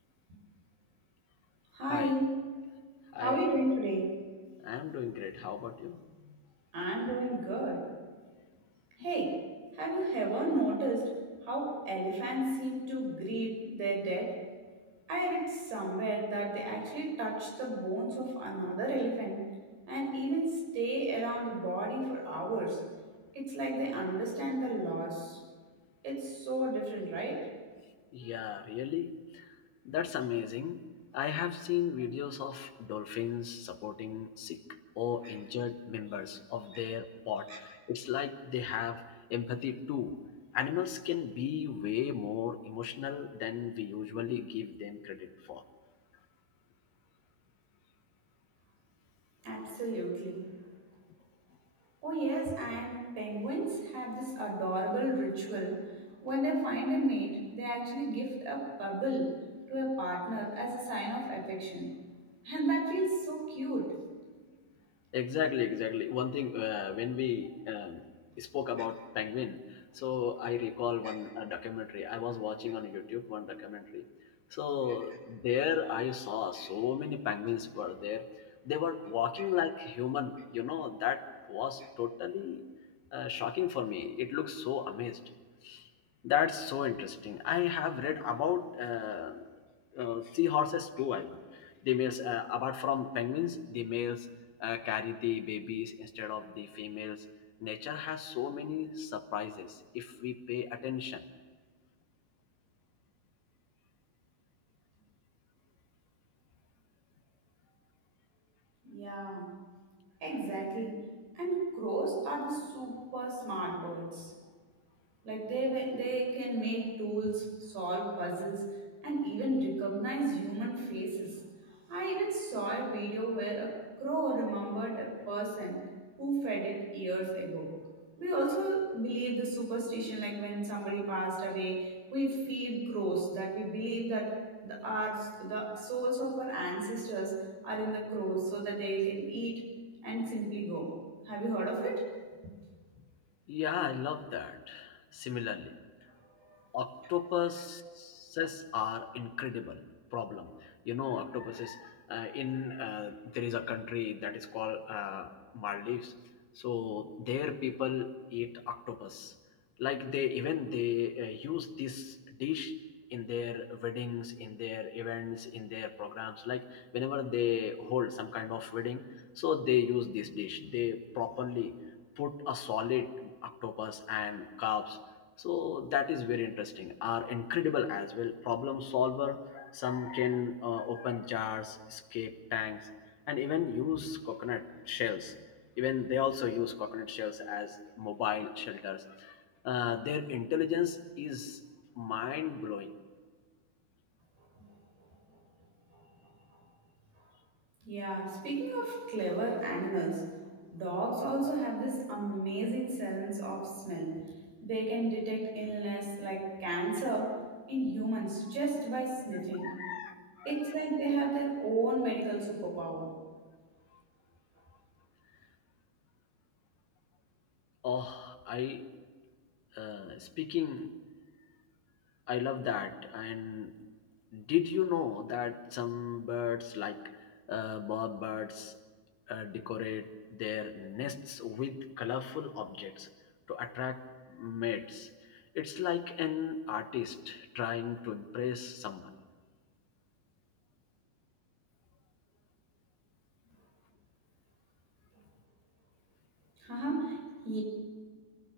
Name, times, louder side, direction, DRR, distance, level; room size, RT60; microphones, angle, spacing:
voice 1, 1.7-2.3 3.2-4.2 6.7-7.9 9.0-9.4 9.7-11.2 11.4-14.4 15.1-19.5 19.9-22.8 23.3-25.4 26.0-27.5 35.2-35.3 37.5-37.6 49.4-50.5 52.0-55.8 56.2-59.3 59.7-61.9 62.4-63.9 71.0-71.1 108.9-109.6 110.2-111.1 111.4-114.4 115.2-118.7 119.0-121.4 121.9-125.9 126.2-127.7 128.2-134.4 134.6-139.6 140.0-141.0 141.3-142.1 146.4-146.5 195.0-195.1 195.9-196.4 197.8-200.3 200.7-204.2 204.6-207.4 207.7-209.8 210.5-213.1 246.6-247.2 247.5-247.6, right 2 dB, 60° right, 1 dB, 9.0 m, -33 dB
voice 2, 4.6-6.4 28.1-29.6 29.9-30.8 31.1-34.6 35.0-39.0 39.3-40.2 40.5-45.6 65.1-68.1 68.4-74.1 74.5-78.3 78.7-82.6 83.1-85.2 85.6-85.9 86.2-89.6 89.9-94.3 94.6-97.3 97.6-101.2 143.5-145.7 146.7-149.8 150.1-156.1 156.6-159.3 159.8-162.7 163.1-169.0 169.4-171.8 172.2-175.0 175.4-182.9 183.3-185.4 185.8-189.4 189.7-191.6 192.0-192.9 209.3-210.7 217.8-218.9 219.7-220.9 222.3-223.8 224.3-228.7 229.3-233.1 233.5-234.0 234.3-239.1, left 10 dB, 85° left, 7 dB, 3.7 m, -35 dB
27.0 x 17.0 x 6.8 m, 1.5 s
omnidirectional pair, 5.3 m